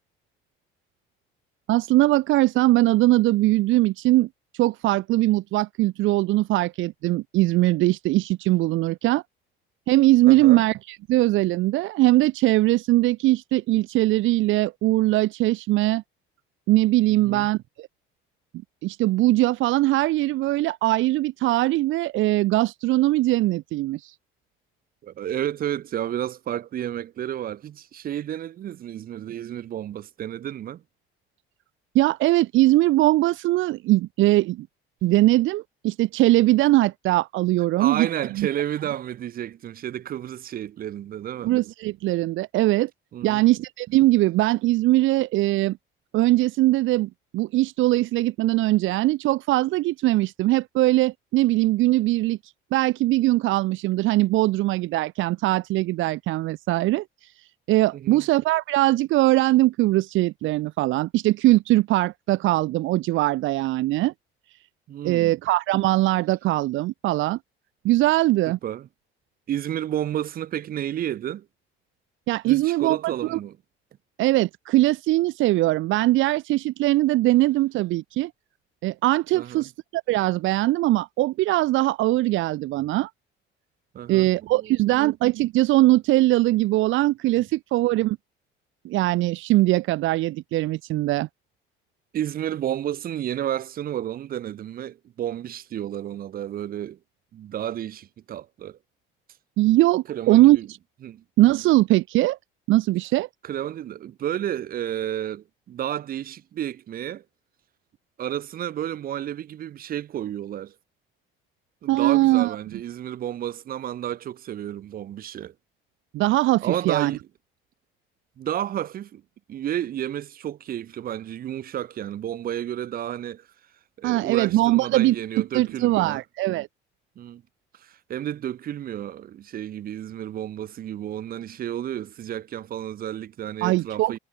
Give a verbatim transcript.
Aslına bakarsan ben Adana'da büyüdüğüm için çok farklı bir mutfak kültürü olduğunu fark ettim İzmir'de işte iş için bulunurken. Hem Hı İzmir'in hı. merkezi özelinde hem de çevresindeki işte ilçeleriyle Urla, Çeşme, ne Hı bileyim hı. ben işte Buca falan her yeri böyle ayrı bir tarih ve e, gastronomi cennetiymiş. Evet evet ya biraz farklı yemekleri var. Hiç şeyi denediniz mi İzmir'de? İzmir bombası denedin mi? Ya evet, İzmir bombasını e, denedim. İşte Çelebi'den hatta alıyorum. Aynen Çelebi'den mi diyecektim. Şeyde Kıbrıs şehitlerinde değil mi? Kıbrıs şehitlerinde. Evet. Hı hı. Yani işte dediğim gibi ben İzmir'e e, öncesinde de bu iş dolayısıyla gitmeden önce yani çok fazla gitmemiştim. Hep böyle ne bileyim günübirlik belki bir gün kalmışımdır. Hani Bodrum'a giderken, tatile giderken vesaire. E, Hı bu hı. sefer birazcık öğrendim Kıbrıs şehitlerini falan. İşte Kültür Park'ta kaldım o civarda yani. E, Hmm, Kahramanlar'da kaldım falan. Güzeldi. süper. İzmir bombasını peki neyli yedin? Ya Düz İzmir çikolatalı bombasını mı? evet, klasiğini seviyorum. Ben diğer çeşitlerini de denedim tabii ki. E, Antep Aha, fıstığı da biraz beğendim ama o biraz daha ağır geldi bana. aha. E, o yüzden açıkçası o Nutellalı gibi olan klasik favorim yani şimdiye kadar yediklerim içinde. İzmir bombasının yeni versiyonu var. Onu denedim mi? Bombiş diyorlar ona da. Böyle daha değişik bir tatlı. Yok, Krema onu gibi. Hı. nasıl peki? Nasıl bir şey? Krema değil de böyle e, daha değişik bir ekmeğe arasına böyle muhallebi gibi bir şey koyuyorlar. Daha güzel Ha, bence. İzmir bombasını ben daha çok seviyorum bombişi. daha hafif Ama daha yani. daha hafif ve yemesi çok keyifli bence. Yumuşak yani. Bombaya göre daha hani e, Ha, evet, uğraştırmadan bombada bir yeniyor. tıtırtı var. Dökülmüyor. Evet. Hı. Hem de dökülmüyor şey gibi İzmir bombası gibi. Ondan hani şey oluyor ya, sıcakken falan özellikle hani Ay etrafa çok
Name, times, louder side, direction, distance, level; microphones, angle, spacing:
voice 1, 1.7-9.2 9.9-16.0 16.7-17.9 18.8-24.1 31.9-34.7 35.0-38.5 41.4-42.9 43.2-45.8 46.1-64.1 65.0-67.4 67.8-68.6 72.3-73.4 74.2-78.3 78.8-83.1 84.1-88.2 88.8-91.3 99.6-100.6 101.4-102.4 102.7-103.3 111.9-112.6 116.1-117.1 124.0-126.7 133.6-134.2, right 17 dB, 65° right, 2.4 m, -21 dB
voice 2, 10.3-10.6 17.1-17.5 25.0-30.8 37.8-41.6 43.1-43.4 57.9-58.2 64.9-65.4 68.5-68.9 69.5-71.5 72.4-73.6 79.3-79.6 83.9-84.9 92.1-97.0 97.3-98.8 100.1-100.7 101.0-101.2 103.4-107.2 108.2-110.7 111.8-115.5 116.6-117.2 118.4-119.2 119.5-123.5 124.0-126.2 127.2-127.4 127.8-134.2, right 11 dB, 45° right, 7.3 m, -31 dB
cardioid pair, 180°, 21 cm